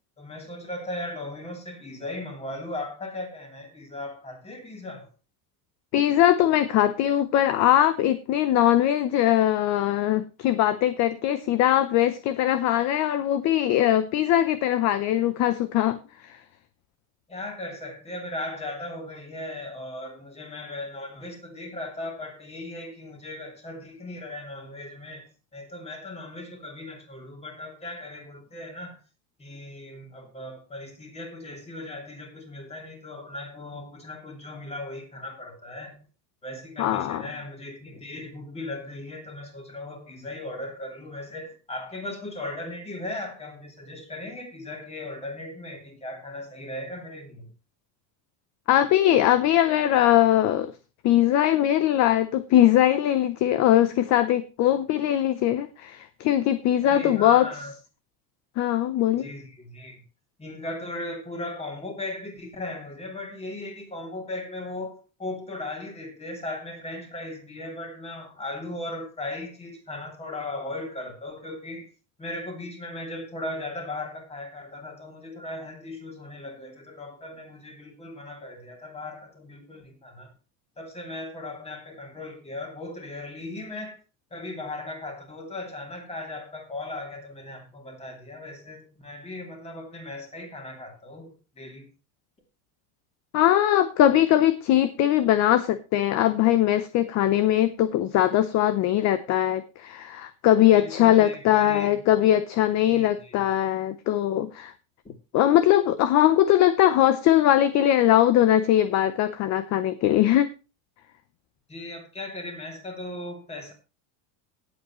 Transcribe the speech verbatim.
तो मैं सोच रहा था यार डोमिनोज से पिज्जा ही मंगवा लूं। आपका क्या कहना है, पिज्जा आप खाते हैं पिज्जा? पिज्जा तो मैं खाती हूँ, पर आप इतने नॉनवेज की बातें करके सीधा आप वेज की तरफ आ गए, और वो भी पिज्जा की तरफ आ गए, रूखा सूखा। क्या कर सकते हैं, अभी रात ज्यादा हो गई है और मुझे मैं नॉनवेज तो देख रहा था, बट यही है कि मुझे अच्छा दिख नहीं रहा है नॉनवेज में। नहीं तो मैं तो नॉनवेज को कभी ना छोड़ दूं, बट अब क्या करें, बोलते हैं ना कि अब परिस्थितियां कुछ ऐसी हो जाती है, जब कुछ मिलता नहीं तो अपना को कुछ ना कुछ जो मिला वही खाना पड़ता है। वैसी कंडीशन हाँ, है, मुझे इतनी तेज भूख भी लग गई है, तो मैं सोच रहा हूँ अब पिज्जा ही ऑर्डर कर लूँ। वैसे आपके पास कुछ ऑल्टरनेटिव है? आप क्या मुझे सजेस्ट करेंगे पिज्जा के ऑल्टरनेट में कि क्या खाना सही रहेगा मेरे लिए? अभी अभी अगर पिज़्ज़ा ही मिल रहा है तो पिज़्ज़ा ही ले लीजिए, और उसके साथ एक कोक भी ले लीजिए, क्योंकि पिज़्ज़ा अरे तो बहुत। हाँ। हाँ, जी बोलिए। जी जी, इनका तो पूरा कॉम्बो पैक भी दिख रहा है मुझे, बट यही है कि कॉम्बो पैक में वो कोक तो डाल ही देते हैं, साथ में फ्रेंच फ्राइज भी है, बट मैं आलू और फ्राई चीज खाना थोड़ा अवॉइड करता हूँ, क्योंकि मेरे को बीच में मैं जब थोड़ा ज्यादा बाहर का खाया करता था तो मुझे थोड़ा हेल्थ इश्यूज होने लग गए थे, तो डॉक्टर ने मुझे बिल्कुल मना कर दिया था बाहर का तो बिल्कुल नहीं खाना। तब से मैं थोड़ा अपने आप पे कंट्रोल किया, और बहुत रेयरली ही मैं कभी बाहर का खाता, तो वो तो अचानक आज आपका कॉल आ गया तो मैंने आपको बता दिया। वैसे मैं भी मतलब अपने मैस का ही खाना खाता हूँ डेली। हाँ, आप कभी कभी चीट डे भी बना सकते हैं। अब भाई मेस के खाने में तो ज़्यादा स्वाद नहीं रहता है, कभी अच्छा बिल्कुल वही लगता वही। है, कभी अच्छा नहीं जी जी। लगता है, तो अ, मतलब हमको तो लगता है हॉस्टल वाले के लिए अलाउड होना चाहिए बाहर का खाना खाने के लिए। जी अब क्या करें, मैस का तो पैसा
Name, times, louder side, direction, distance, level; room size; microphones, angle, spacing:
voice 1, 0.2-5.1 17.3-29.0 29.4-36.0 36.4-47.5 56.8-57.7 59.2-60.0 60.4-71.9 72.2-80.3 80.8-84.0 84.3-91.9 100.7-102.0 102.8-103.4 105.0-105.1 111.7-113.7, left 2 dB, 15° left, 2.8 m, -37 dB
voice 2, 5.9-16.4 36.8-37.2 48.7-50.7 51.0-57.5 58.6-59.3 93.3-104.7 105.3-110.5, left 12 dB, 40° left, 0.7 m, -21 dB
17.0 x 8.1 x 3.1 m
cardioid pair, 160°, 46 cm